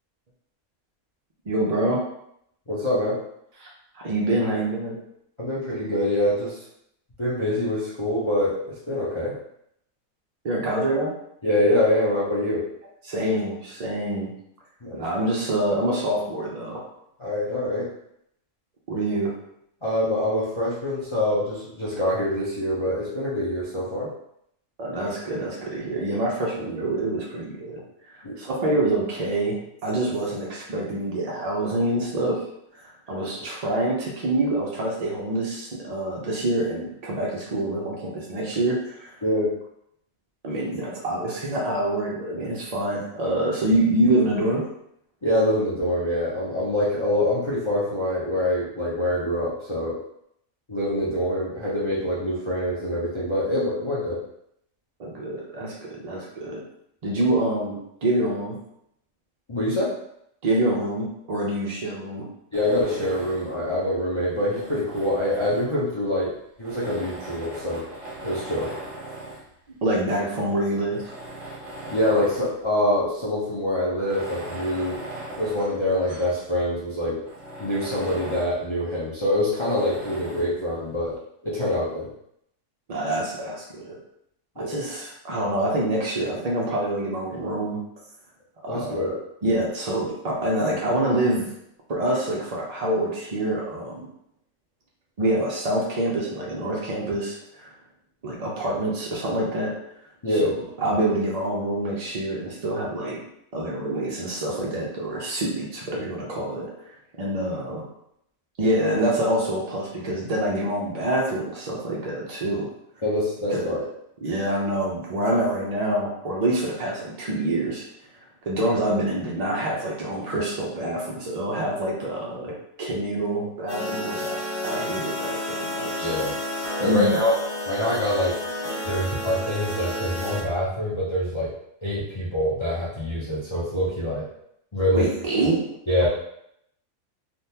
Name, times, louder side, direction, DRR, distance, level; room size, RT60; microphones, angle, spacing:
voice 1, 1.5-2.0 3.6-3.7 3.9-5.0 10.4-11.1 13.0-14.3 14.9-16.8 18.9-19.3 24.8-27.8 28.1-32.4 32.7-39.1 40.4-44.6 55.0-56.6 57.0-58.6 60.4-62.3 69.8-71.0 82.9-84.0 84.6-87.8 88.6-91.6 91.9-94.1 95.2-97.8 98.2-99.7 100.3-100.5 100.8-103.2 103.5-107.8 108.6-112.7 113.5-113.8 114.2-117.8 118.5-122.5 122.8-126.1 126.8-127.2 134.9-135.6, right 1 dB, 65° right, -3 dB, 0.4 m, -26 dB
voice 2, 2.7-3.2 5.4-6.6 7.2-9.3 11.4-12.6 14.8-15.0 17.2-17.9 19.8-24.1 28.2-28.4 39.2-39.5 45.2-50.0 50.7-54.2 59.5-59.9 62.5-67.8 68.2-68.7 71.9-75.0 75.4-77.2 77.6-81.2 81.4-82.1 84.6-84.8 88.7-89.1 100.2-100.5 113.0-113.8 126.0-126.4 126.8-127.3 127.7-128.3 128.9-131.5 131.8-134.2 134.7-135.0 135.9-136.1, left 1 dB, 35° left, -8 dB, 0.4 m, -25 dB
Tools, 62.5-63.6 64.3-65.9 66.6-69.5 70.2-70.3 70.9-72.6 73.0-73.1 73.9-76.4 76.8-76.9 77.2-78.6 79.6-80.6, right 1 dB, 30° right, 0.8 m, -39 dB
sound 1, 123.7-130.4, left 1 dB, 65° left, 1.7 m, -31 dB
3.6 x 2.5 x 2.8 m, 0.75 s
omnidirectional pair, 1.5 m